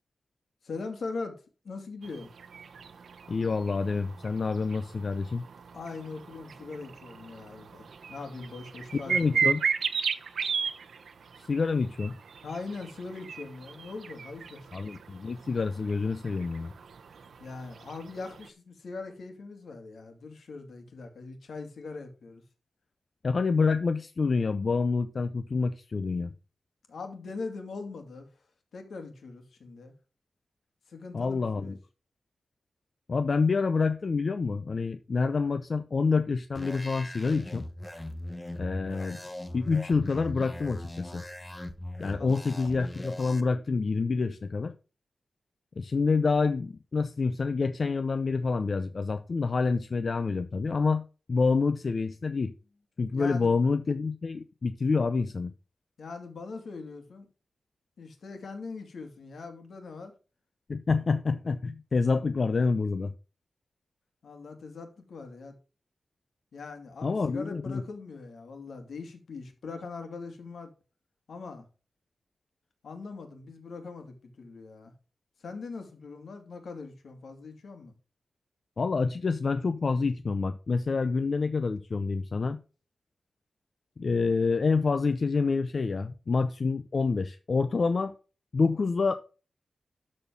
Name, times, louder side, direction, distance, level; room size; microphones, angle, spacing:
voice 1, 0.6-2.3 5.7-9.4 12.4-14.7 17.4-22.4 26.9-28.3 28.7-29.9 30.9-31.8 42.0-42.4 53.1-53.5 56.0-57.3 58.0-60.1 64.2-65.5 66.5-70.7 71.3-71.6 72.8-74.9 75.4-77.9, left 4 dB, 75° left, 2.4 m, -41 dB
sound 1, 2.0-18.5, right 6 dB, 85° right, 0.8 m, -36 dB
voice 2, 3.3-5.4 9.1-9.6 11.4-12.2 14.7-16.7 23.2-26.3 31.1-31.8 33.1-37.6 38.6-39.2 39.5-41.2 42.0-44.7 45.8-51.0 51.3-52.5 53.0-55.5 60.7-63.1 67.0-67.8 78.8-82.6 84.0-88.1 88.5-89.2, left 4 dB, 45° left, 0.5 m, -27 dB
sound 2, 36.6-43.4, left 1 dB, 10° left, 1.0 m, -40 dB
12.5 x 4.4 x 5.2 m
wide cardioid pair, 175°, 0 cm